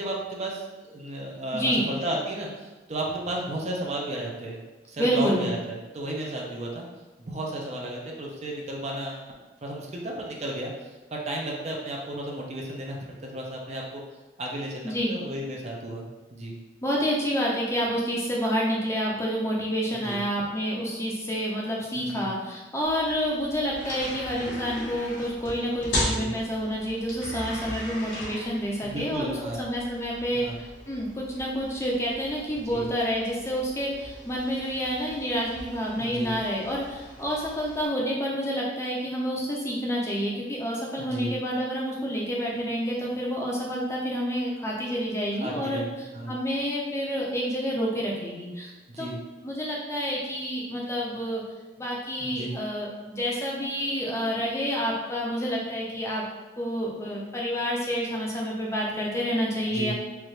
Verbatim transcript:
जब आपके पास न अ, जी। असफलता आती है ना, तो आपके पास बहुत सारे सवाल भी आ जाते हैं, सेल्फ डाउट भी बिल्कुल। आ जाता है। तो वही मेरे साथ भी हुआ था, बहुत सारे सवाल आ गए थे, पर उससे निकल पाना थोड़ा-सा मुश्किल था, पर निकल गया। पर टाइम लगता है, अपने आप को थोड़ा-सा मोटिवेशन देना पड़ता है, थोड़ा-सा अपने आप को आगे ले चलना पड़ता जी। है, वही मेरे साथ हुआ। जी। बहुत ही अच्छी बात है कि आप उस चीज़ से बाहर निकले, आपका जो मोटिवेशन जी। आया, आपने उस चीज़ से मतलब सीखा। जी। और मुझे लगता है कि हर इंसान को कुछ कोई ना कोई उसके जीवन में ऐसा होना चाहिए, जो उसे समय-समय पे मोटिवेशन दे सके और बिल्कुल, उसको हाँ। समय-समय पे हाँ। हुँ, कुछ ना कुछ कहते हैं ना कि जी। बोलता रहे, जिससे उसके मन में जो ये है ना निराशा की भावना, ये ना जी। रहे। और असफलता होने पर मुझे लगता है कि हमें उससे सीखना चाहिए, क्योंकि असफल होने के जी। बाद अगर हम उसको लेके बैठे रहेंगे, तो फिर वो असफलता फिर हमें खाती चली जाएगी आती और रहेगी, हाँ। हमें फिर एक जगह रोके रखेगी। तो जी। मुझे लगता है कि मतलब बाकी जी। अ, जैसा भी अ, रहे आपका, मुझे लगता है कि आपको अ, परिवार से समय-समय पे बात करते रहना चाहिए। जी।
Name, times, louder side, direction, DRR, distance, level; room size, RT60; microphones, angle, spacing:
voice 1, 0.0-4.6 4.9-6.9 7.2-9.2 9.6-13.0 13.3-14.0 14.4-16.0 16.3-16.5 19.9-20.2 21.9-22.3 26.1-26.3 28.8-29.6 30.3-30.6 32.7-32.9 35.9-36.3 41.0-41.3 45.4-45.9 46.1-46.3 48.9-49.2 52.2-52.5 59.7-59.9, right 1 dB, 40° right, -2 dB, 0.6 m, -33 dB
voice 2, 1.5-1.8 5.0-5.4 14.8-15.1 16.8-48.7 49.0-49.1 49.4-51.4 51.8-56.2 56.6-59.9, equal, 15° left, -3 dB, 0.6 m, -28 dB
sound 1, 22.8-37.9, left 1 dB, 90° left, 1.3 m, -38 dB
4.5 x 2.5 x 3.2 m, 1.2 s
head